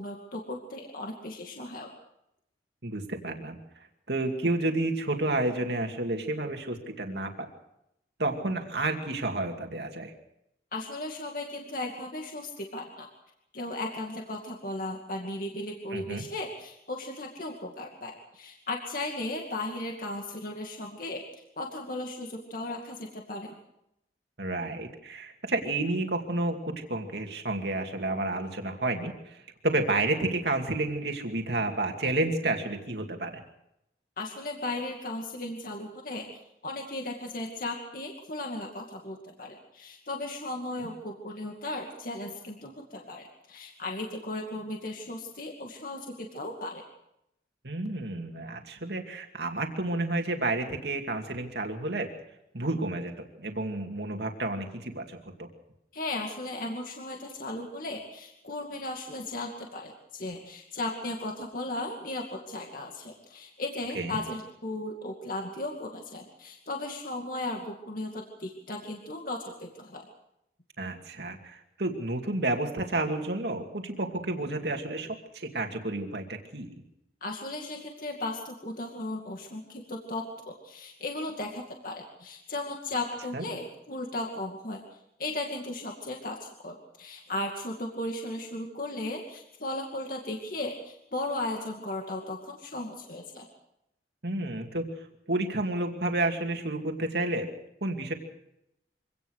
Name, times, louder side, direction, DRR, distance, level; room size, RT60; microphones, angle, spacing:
voice 1, 0.0-1.9 10.7-13.1 13.5-21.2 21.6-23.6 34.2-46.8 55.9-70.1 77.2-84.8 85.2-93.5, left 2 dB, 50° left, 1 dB, 2.4 m, -36 dB
voice 2, 2.8-7.5 8.2-10.1 15.9-16.2 24.4-33.4 47.6-52.1 52.5-55.5 63.9-64.2 70.8-76.7 83.3-83.4 94.2-94.9 95.3-97.5 97.8-98.1, right 2 dB, 65° right, 3 dB, 2.5 m, -31 dB
25.0 x 18.0 x 6.5 m, 0.81 s
head